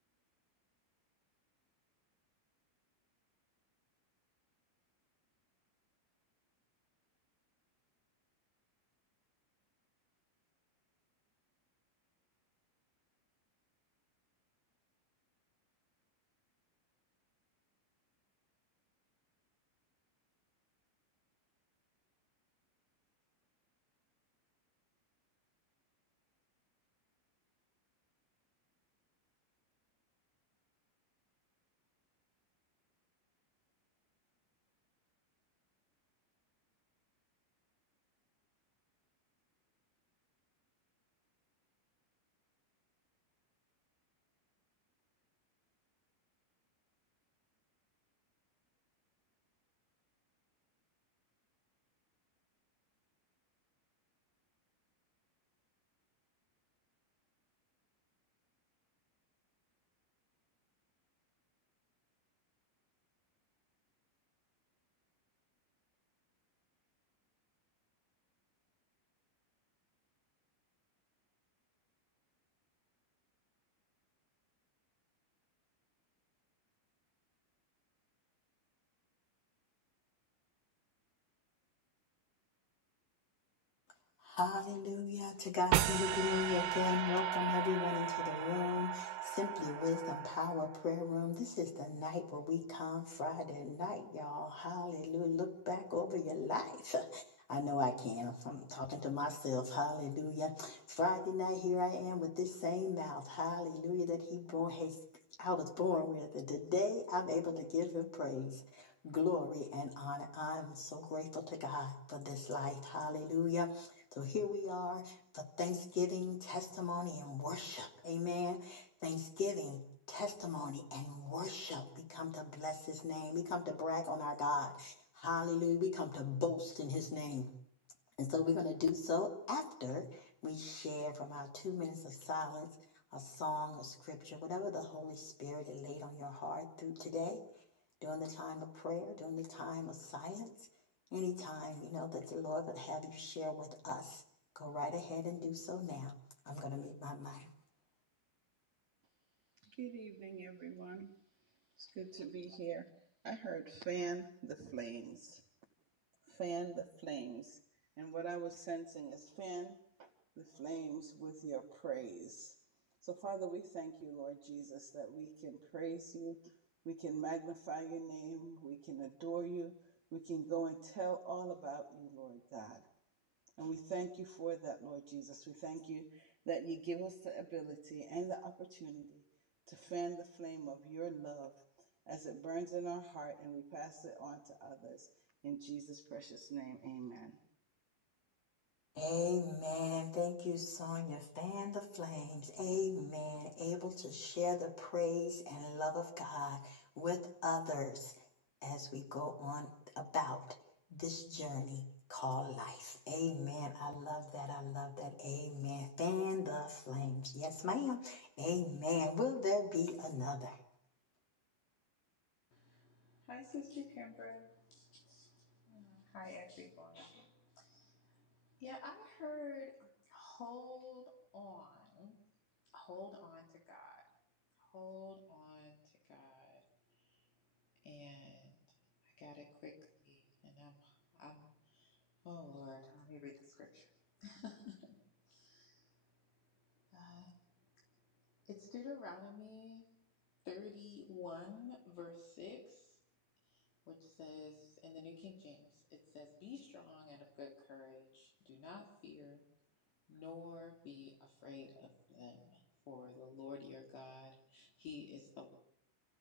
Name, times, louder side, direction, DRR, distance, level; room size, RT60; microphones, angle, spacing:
voice 1, 84.2-105.0 105.4-127.5 128.2-132.7 133.1-137.4 138.0-140.5 141.1-144.2 144.6-146.2 146.5-147.5 188.9-198.2 198.6-200.6 200.9-210.6, left 4 dB, 35° left, 5 dB, 3.1 m, -38 dB
sound 1, 85.7-90.9, right 14 dB, 80° right, 3.7 m, -36 dB
voice 2, 149.6-151.1 151.8-152.9 153.2-155.4 156.3-157.6 158.0-160.1 160.4-162.5 163.0-166.4 166.9-169.7 170.1-172.8 173.6-179.2 179.7-181.5 182.1-185.1 185.4-187.4, right 5 dB, 55° right, 0 dB, 1.9 m, -43 dB
voice 3, 212.5-222.2 222.7-224.1 224.6-226.6 227.1-227.2 227.8-228.7 229.0-229.7 230.0-232.0 232.2-233.9 234.2-235.0 235.3-235.9 236.9-237.3 238.5-239.9 240.5-243.0 243.5-249.5 250.1-255.6, left 5 dB, 55° left, 1 dB, 5.2 m, -52 dB
29.5 x 16.0 x 8.9 m, 0.73 s
omnidirectional pair, 6.0 m